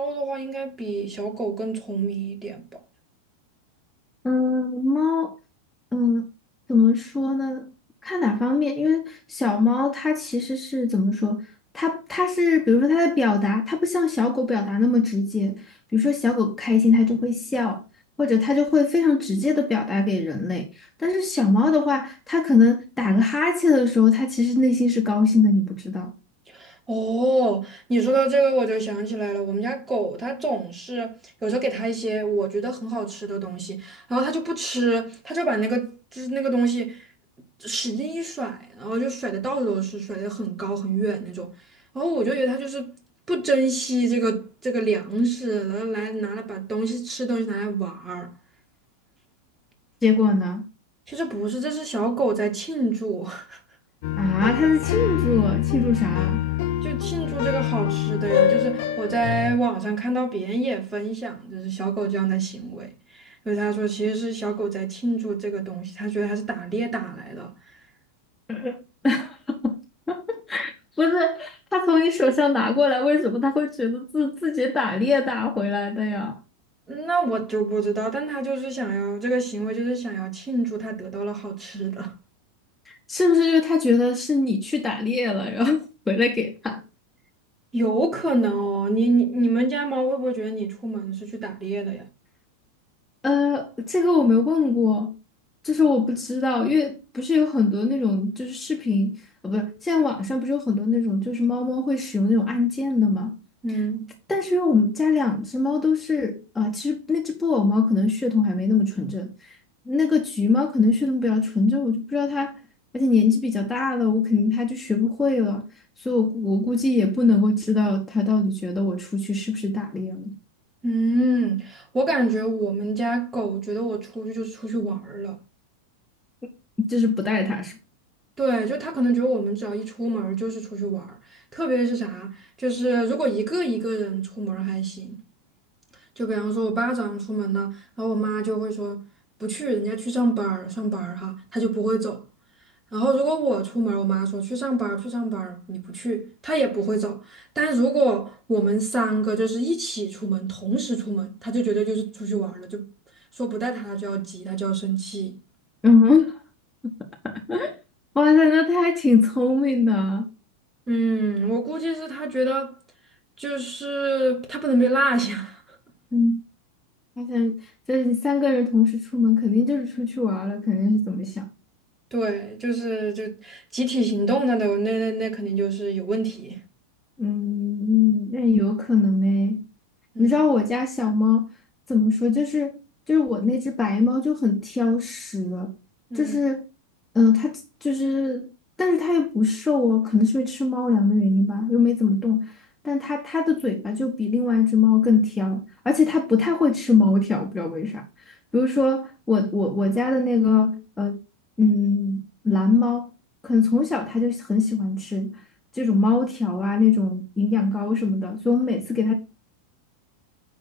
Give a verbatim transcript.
猫的话应该比小狗更聪明一点吧？嗯，猫，嗯，怎么说呢？看哪方面，因为小猫它其实是怎么说？它它是，比如说它的表达，它不像小狗表达那么直接。比如说小狗开心，它就会笑，或者它就会非常直接的表达给人类。但是小猫的话，它可能打个哈欠的时候，它其实内心是高兴的，你不知道。哦，你说到这个我就想起来了，我们家狗它总是有时候给它一些我觉得很好吃的东西，然后它就不吃，它就把那个就是那个东西使劲一甩，然后就甩的到处都是，甩的很高很远那种，然后我就觉得它就是不珍惜这个这个粮食，然后来拿来把东西吃东西拿来玩儿。结果呢？其实不是，这是小狗在庆祝，啊，它是庆祝庆祝啥？就庆祝这个好吃的呀。就是我在网上看到别人也分享，就是小狗这样的行为，就是他说其实是小狗在庆祝这个东西，他觉得它是打猎打来的。不是，它从你手上拿过来，为什么它会觉得自自己打猎打回来的呀？那我就不知道，但他就是想要这个行为，就是想要庆祝他得到了好吃的。是不是因为他觉得是你去打猎了，然后回来给他？有可能哦，你你你们家猫会不会觉得你出门是去打猎的呀？呃，这个我没问过，就是我不知道，因为不是有很多那种就是视频，呃，不是，现在网上不是有很多那种就是猫猫会使用那种按键的吗？嗯。但是因为我们家两只猫都是啊、呃其实那只布偶猫可能血统还没那么纯正，那个橘猫可能血统比较纯正，我就不知道它，而且年纪比较大了，我肯定它就学不会了，所以我我估计也不能够知道它到底觉得我出去是不是打猎了。嗯，我感觉我们家狗觉得我出去就是出去玩儿了。就是不带它是吧？对，就它可能觉得我们只要一出门儿就是出去玩儿，特别是啥，就是如果一个一个人出门儿还行，就比方说我爸早上出门呢，然后我妈就会说不去，人家去上班儿上班儿哈，他就不会走。然后如果我出门儿我妈说去上班儿去上班儿你不去，她也不会走。但如果我们三个就是一起出门，同时出门，她就觉得就是出去玩儿了，就说不带她她就要急，她就要生气。嗯，哇塞，那它还挺聪明的。嗯，我估计是她觉得就是她不能被落下。嗯，好像这三个人同时出门，肯定就是出去玩儿了，肯定是怎么想？对，就是就集体行动那都那那那肯定就是有问题。嗯嗯，那有可能诶。你知道我家小猫怎么说？就是就是我那只白猫就很挑食，就嗯。是嗯、呃它就是，但是它又不瘦哦，可能是因为吃猫粮的原因吧，又没怎么动。但它它的嘴巴就比另外一只猫更挑，而且它不太会吃猫条，不知道为啥。比如说我我我家的那个呃嗯蓝猫，可能从小它就很喜欢吃这种猫条啊，那种营养膏什么的，所以我们每次给它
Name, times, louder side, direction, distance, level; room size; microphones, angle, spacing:
voice 1, 0.0-2.6 26.5-31.2 31.4-37.1 37.6-41.5 41.9-42.9 43.3-48.3 51.1-53.6 56.8-67.5 76.9-82.1 87.7-92.1 103.6-104.1 120.8-125.4 128.4-131.2 131.5-135.2 136.2-139.0 139.4-142.2 142.9-152.8 153.4-155.4 160.9-162.7 163.4-165.6 172.1-176.6 180.1-180.4 186.1-186.4, right 2 dB, 15° right, 2.0 m, -25 dB
voice 2, 4.2-5.3 5.9-6.3 6.7-7.7 8.0-11.5 11.7-17.8 18.2-26.1 50.0-50.7 54.2-56.4 68.5-68.8 69.0-69.8 70.1-76.4 82.9-86.8 93.2-95.1 95.6-99.2 99.4-103.4 104.3-109.5 109.9-112.5 112.9-115.6 116.0-120.3 126.9-127.7 155.8-156.4 156.8-156.9 157.2-157.7 158.1-160.2 166.1-166.4 167.2-167.6 167.9-171.5 177.2-179.6 180.2-181.5 181.9-182.8 183.1-185.7 186.1-186.6 187.1-188.5 188.8-192.5 192.8-201.2 201.6-203.1 203.4-205.4 205.7-209.1, left 4 dB, 10° left, 1.4 m, -22 dB
sound 1, 54.0-59.6, left 13 dB, 50° left, 0.7 m, -24 dB
10.0 x 3.4 x 5.9 m
figure-of-eight pair, 90°, 0 cm